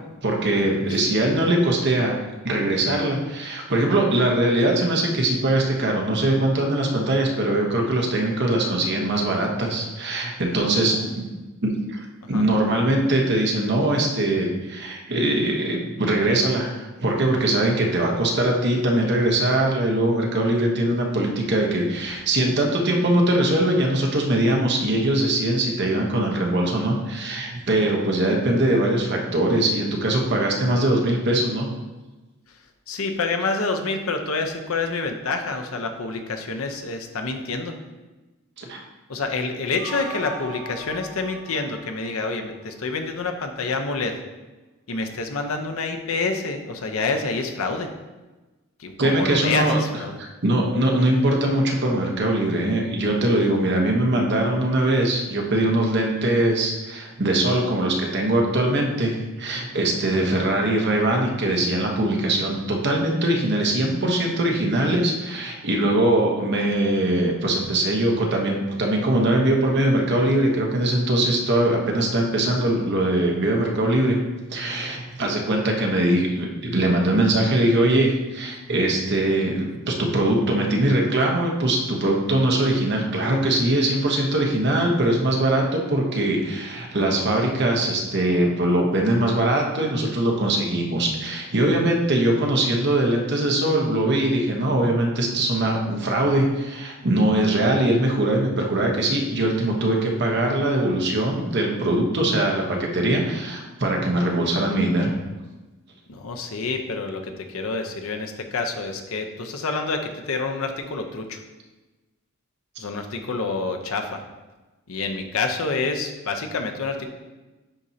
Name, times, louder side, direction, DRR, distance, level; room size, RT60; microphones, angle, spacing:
voice 1, 0.2-2.1 2.4-11.0 11.6-31.7 38.6-38.8 49.0-49.8 50.2-74.2 74.5-105.1, right 1 dB, 50° right, 0 dB, 1.0 m, -22 dB
voice 2, 0.9-1.4 10.7-11.1 12.3-12.4 32.9-37.8 39.1-44.2 44.9-47.9 48.8-50.1 106.1-111.4 112.8-114.2 114.9-117.1, left 3 dB, 70° left, 5 dB, 0.7 m, -28 dB
sound 1, 39.8-42.9, right 1 dB, 80° right, 1.4 m, -38 dB
9.9 x 4.3 x 2.8 m, 1.2 s
head